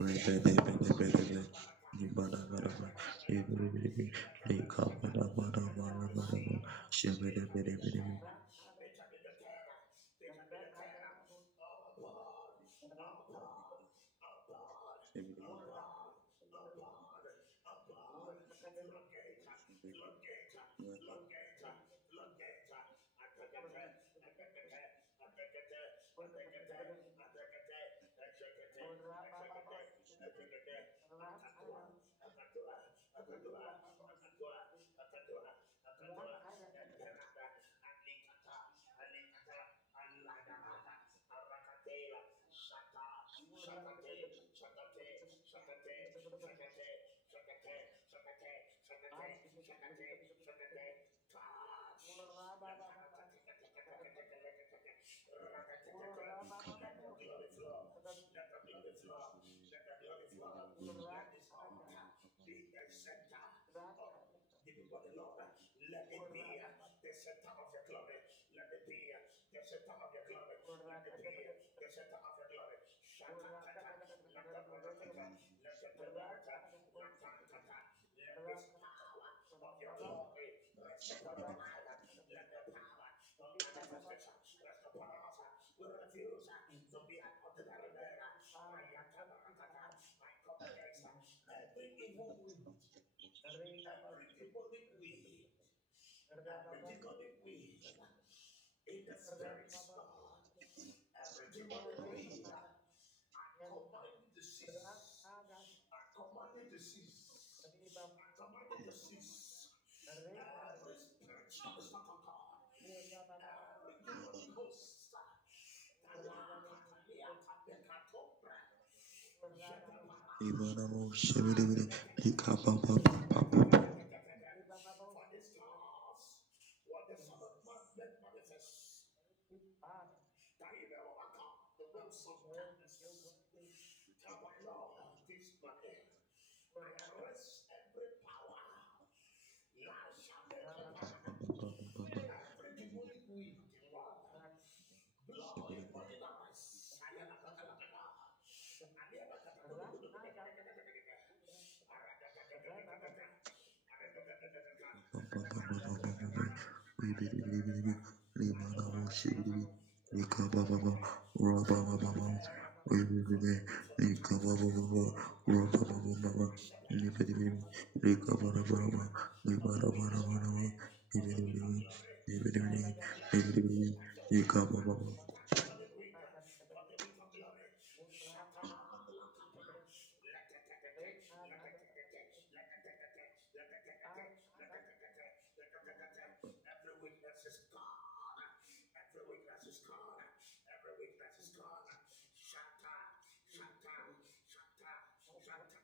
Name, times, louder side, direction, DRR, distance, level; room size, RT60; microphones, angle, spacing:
voice 1, 0.0-8.2 15.1-15.3 19.8-19.9 20.8-21.0 40.6-40.8 56.6-56.7 60.8-61.0 81.0-81.2 90.6-90.8 93.2-93.6 97.8-97.9 100.8-100.9 101.2-101.4 101.7-102.1 108.7-108.8 111.5-111.7 114.1-114.5 120.4-123.9 141.0-142.3 145.7-145.8 155.1-158.0 158.4-159.7 160.1-172.0 172.3-175.2 175.5-175.7 177.0-177.1 178.6-178.7 186.4-186.5, right 5 dB, 65° right, 12 dB, 0.4 m, -36 dB
voice 2, 0.9-1.2 1.7-3.7 4.0-5.1 5.6-21.8 22.1-23.9 24.2-26.9 27.2-28.9 29.2-29.9 30.2-31.9 32.2-33.7 34.2-51.0 51.3-63.7 64.0-64.1 64.6-71.5 71.8-74.0 74.3-92.9 93.8-102.7 103.0-122.7 124.3-129.1 130.4-141.4 141.7-142.0 142.3-156.6 157.1-158.1 158.5-159.6 160.0-161.1 161.6-162.7 163.3-166.0 166.4-167.2 167.7-167.8 168.4-173.5 174.0-174.9 175.3-195.8, left 2 dB, 35° left, 2 dB, 1.9 m, -58 dB
voice 3, 2.6-3.4 5.7-6.9 8.2-8.9 10.3-11.4 12.8-13.8 15.4-15.8 16.4-16.8 18.1-19.0 19.4-19.5 19.8-20.0 21.1-21.8 23.5-24.7 26.2-27.1 28.8-29.8 30.1-30.2 31.0-32.0 33.3-34.2 34.7-34.8 36.0-36.9 40.5-40.6 43.4-44.4 45.2-45.3 46.0-46.6 49.1-49.3 49.5-50.2 50.7-50.8 52.0-53.3 53.9-54.2 55.9-57.2 58.0-58.1 59.2-59.3 60.7-61.2 61.6-62.0 63.7-64.6 66.1-66.9 70.6-71.3 72.0-72.1 73.3-75.1 76.0-77.1 77.4-77.5 78.3-78.6 79.5-80.2 81.2-81.6 83.5-84.2 84.9-85.0 86.7-86.8 88.0-88.1 88.5-89.9 91.0-91.7 92.1-92.3 93.4-94.5 94.9-95.0 96.3-97.3 97.8-97.9 99.2-100.0 100.3-100.6 101.7-102.7 103.6-104.0 104.6-105.7 107.6-108.4 110.1-110.8 112.8-113.8 115.9-116.9 117.3-117.4 119.3-120.2 122.4-122.5 124.3-125.8 127.2-127.3 129.2-130.2 131.9-132.0 132.4-132.7 133.0-133.7 134.3-134.6 135.0-135.1 136.7-137.2 140.4-141.6 142.5-142.6 144.3-144.5 147.1-147.7 148.0-148.1 148.8-148.9 149.6-150.6 151.3-151.6 151.9-152.0 152.5-153.3 154.0-154.5 155.4-155.6 158.7-159.7 162.3-163.0 167.5-167.7 168.6-168.7 170.1-171.0 172.6-173.2 175.2-175.3 176.1-176.4 176.7-176.8 177.9-178.8 179.4-179.8 181.0-181.8 184.0-184.3 184.7-184.8 189.3-189.4 191.4-191.5 193.5-193.7 194.0-194.1 195.3-195.7, left 1 dB, ahead, -2 dB, 2.5 m, -59 dB
16.0 x 8.1 x 2.5 m, 0.68 s
head